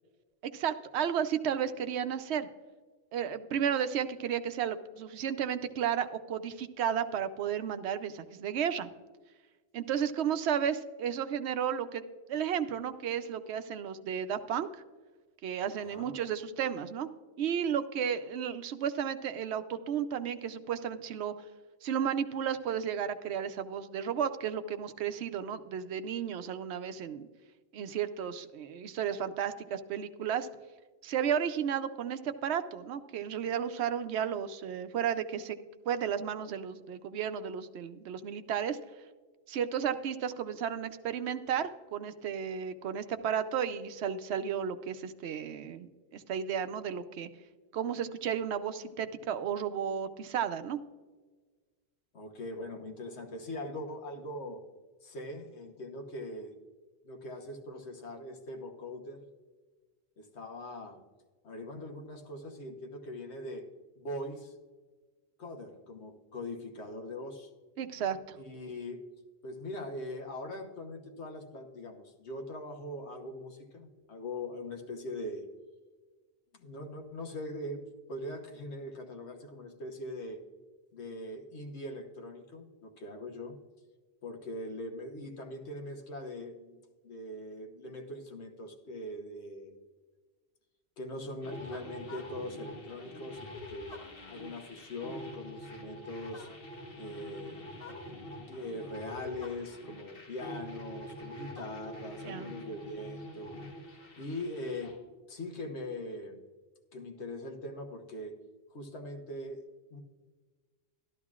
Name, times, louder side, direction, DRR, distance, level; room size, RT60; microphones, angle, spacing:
voice 1, 0.4-2.5 3.1-8.9 9.7-12.0 12.3-14.7 15.4-17.1 17.4-21.3 21.8-27.3 27.7-30.5 31.0-35.6 35.9-38.8 39.5-47.3 47.7-50.8 67.8-68.4 102.2-102.5, right 8 dB, 80° right, 11 dB, 0.9 m, -33 dB
voice 2, 15.8-16.1 52.1-54.6 55.0-56.5 57.0-59.3 60.2-61.0 61.4-63.7 64.0-64.5 65.4-67.5 68.3-69.0 69.4-75.5 76.5-77.8 78.1-80.4 80.9-83.6 84.2-89.8 91.0-93.9 94.3-96.5 97.0-97.7 98.5-103.6 104.2-105.0 105.3-106.4 106.9-108.3 108.7-110.0, left 1 dB, 85° left, 2 dB, 1.4 m, -41 dB
sound 1, 91.4-104.9, left 1 dB, 60° left, 1.4 m, -45 dB
12.5 x 12.0 x 2.4 m, 1.4 s
omnidirectional pair, 1.1 m